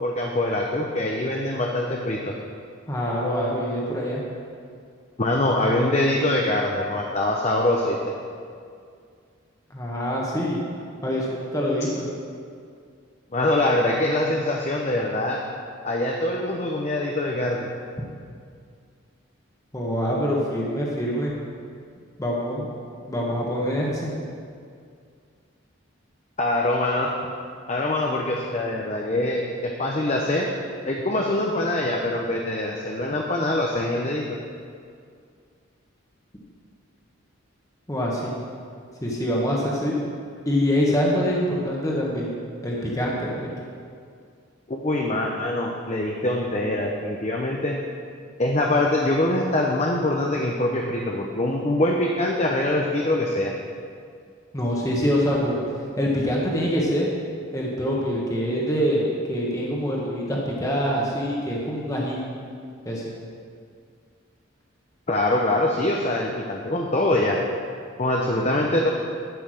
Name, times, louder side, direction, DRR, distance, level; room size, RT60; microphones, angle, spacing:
voice 1, 0.0-2.2 5.2-8.0 13.3-15.4 15.8-17.7 26.4-27.1 27.7-30.5 30.9-34.3 44.7-47.8 48.4-53.5 65.1-67.4 68.0-68.9, left 1 dB, 35° left, -1 dB, 0.8 m, -24 dB
voice 2, 2.9-4.2 9.7-10.6 11.0-12.1 19.7-21.3 22.2-22.7 23.1-24.1 37.9-38.3 39.0-40.0 40.4-42.3 42.6-43.5 54.5-55.6 56.0-57.1 57.5-62.2 62.8-63.0, equal, 15° left, -4 dB, 1.3 m, -25 dB
12.5 x 5.7 x 6.4 m, 2.2 s
head